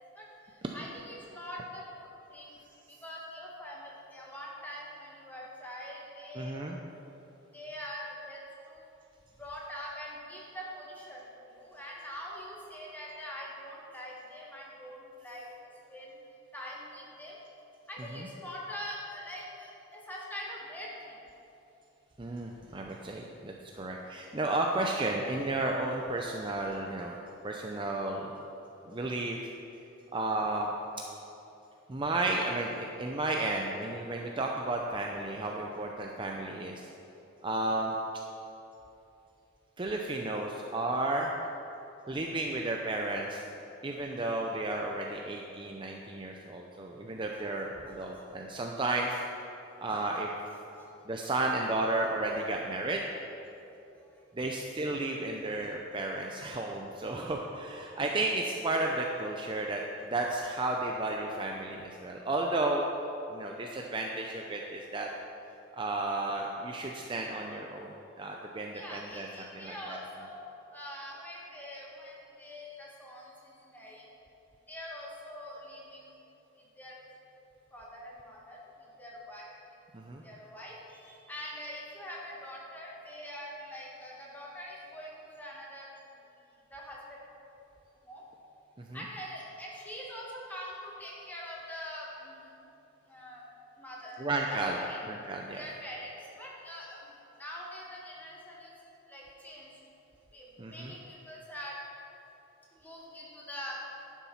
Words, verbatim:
But I think it's not the good things because your family, uh, one time when you are a child, they Mm-hmm. they are helps to brought up and give the position to you, and now you say that uh, I don't like them, I don't like to spend time with them. I think Mm-hmm. it's not a like a such kind of great thing. Mm, I would say that's correct. Now, a question in your own personal, you know, personal belief. Uh, my, I mean, in my end, when you, when we talk about family, how important family is, um, Filipinos are living with their parents even though they are already eighteen, nineteen years old. So even though if they're adult, and sometimes uh, if the son and daughter already got married, they still live in their parents' home. So I think it's part of the culture that that's how they value family as well. Although, you know, disadvantage of it is that uh, you should stand on your own uh, to be Yeah, they, independent, something they like that. also Mm. uh, when they when they the sons is married, they are also living with their father and mother, with their wife, with Mm-hmm. their wife. And uh, if you have a daughter, they are like uh, the daughter is going to the another mm, the husband home, and Mm-hmm. uh, and she is also come to take care of the mm, uh, mother, the Grandchild, family, grandchild, their yeah. parents. But uh, um, nowadays the generation is like changed. Pe- many Mm-hmm. peoples are moved into the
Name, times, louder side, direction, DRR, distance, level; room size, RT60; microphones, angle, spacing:
voice 1, 0.2-2.5 2.9-6.6 7.5-8.9 9.4-15.5 15.9-16.2 16.5-17.4 17.9-21.2 47.3-47.5 47.9-48.0 49.9-50.0 50.8-50.9 54.0-54.1 68.7-70.4 70.7-74.0 74.7-76.2 76.5-77.0 77.7-79.7 80.2-85.9 86.2-86.3 86.7-87.2 88.0-88.2 88.9-92.5 93.1-93.4 93.8-95.0 95.6-97.1 97.4-98.7 99.1-99.7 100.3-101.8 102.7-103.8, equal, 10° left, -4 dB, 1.9 m, -44 dB
voice 2, 6.3-6.8 18.1-18.3 22.2-27.1 27.4-28.3 28.9-29.4 30.1-30.7 31.9-36.8 37.4-37.9 39.8-41.3 42.1-43.4 43.8-49.2 49.8-50.3 51.1-53.0 54.4-62.9 63.3-65.1 65.7-70.0 79.9-80.2 88.9-89.0 94.2-94.8 95.1-95.6 100.6-100.9, right 2 dB, 25° right, 0 dB, 0.6 m, -33 dB
11.0 x 7.2 x 5.7 m, 2.9 s
head